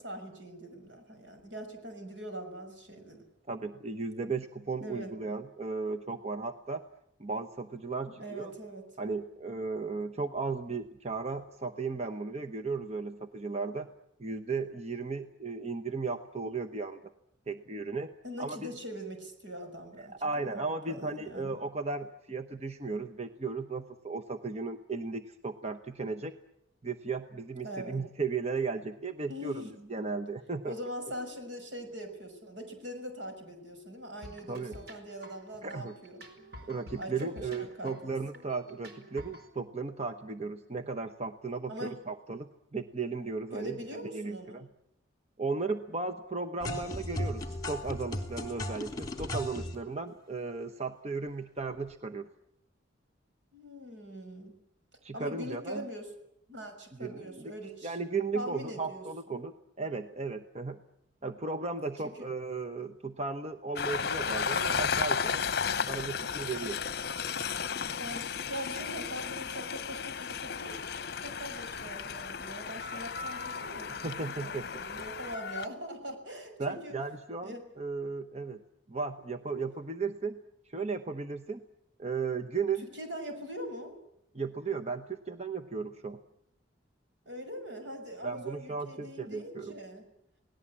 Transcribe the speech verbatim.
sahici indirdim zaten yani. Gerçekten indiriyorlar bazı şeyleri. Tabii yüzde beş kupon evet. uygulayan e, çok var. Hatta bazı satıcılar çıkıyor. Evet, evet. Hani e, çok az bir kâra satayım ben bunu diye görüyoruz öyle satıcılarda. yüzde yirmi indirim yaptığı oluyor bir anda tek bir ürüne. Nakide biz, çevirmek istiyor adam bence. Aynen ama biz hani e, o kadar fiyatı düşmüyoruz, bekliyoruz. Nasılsa o satıcının elindeki stoklar tükenecek ve fiyat bizim istediğimiz evet. seviyelere gelecek diye bekliyoruz biz genelde. O zaman sen şimdi şey de yapıyorsun, rakiplerini de takip ediyorsun değil mi? Aynı ürünü satan diğer adamlar ne yapıyor? Rakiplerin Ay, çok stoklarını takip rakiplerin stoklarını takip ediyoruz. Ne kadar sattığına bakıyoruz ama haftalık. Bekleyelim diyoruz. Görebiliyor hani, musun? Onları bazı programlarda görüyoruz. Stok azalışlarını özellikle. Stok azalışlarından e, sattığı ürün miktarını çıkarıyoruz. Hmm. Çıkarınca ama günlük göremiyorsun. Ha, çıkarmıyorsun. Öyle yani günlük olur, haftalık olur. Evet, evet. Yani program da çok e, tutarlı olmayabilir. Aşağı yukarı bana bir fikir veriyor. Sen yani şu an e, evet var yap yapabilirsin. Şöyle yapabilirsin. E, günün Türkiye'den yapılıyor mu? Yapılıyor. Ben Türkiye'den yapıyorum şu an. Öyle mi? Hadi. Ben bunu şu an Türkiye'de yapıyorum.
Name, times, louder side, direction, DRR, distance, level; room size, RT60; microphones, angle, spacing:
voice 1, 0.0-3.2 4.8-5.1 8.0-8.9 18.2-21.6 27.6-28.0 29.3-29.7 30.6-36.2 37.0-38.2 41.7-42.0 43.5-44.6 53.5-54.6 55.1-56.1 56.5-58.0 58.3-59.1 62.0-62.3 68.0-74.5 74.8-76.9 77.4-77.7 82.8-83.9 87.3-90.1, equal, 75° right, 6 dB, 6.3 m, -42 dB
voice 2, 3.5-6.8 7.2-8.5 9.0-13.9 14.2-17.0 17.5-18.1 18.4-18.7 20.0-26.3 26.8-30.7 34.5-34.7 35.6-35.9 36.7-43.8 44.1-44.7 45.4-52.3 55.0-55.9 56.9-57.5 57.8-60.8 61.2-65.4 65.9-66.8 74.0-74.7 76.6-78.6 78.9-80.4 80.7-81.6 82.0-82.9 84.3-86.2 88.2-89.8, right 4 dB, 35° right, 6 dB, 0.9 m, -35 dB
sound 1, 34.2-39.5, equal, 55° right, 4.5 m, -50 dB
sound 2, 46.6-49.8, left 1 dB, 20° left, 3.2 m, -36 dB
Train, 63.8-75.7, left 6 dB, 55° left, 0.9 m, -34 dB
28.0 x 18.5 x 8.6 m, 0.77 s
head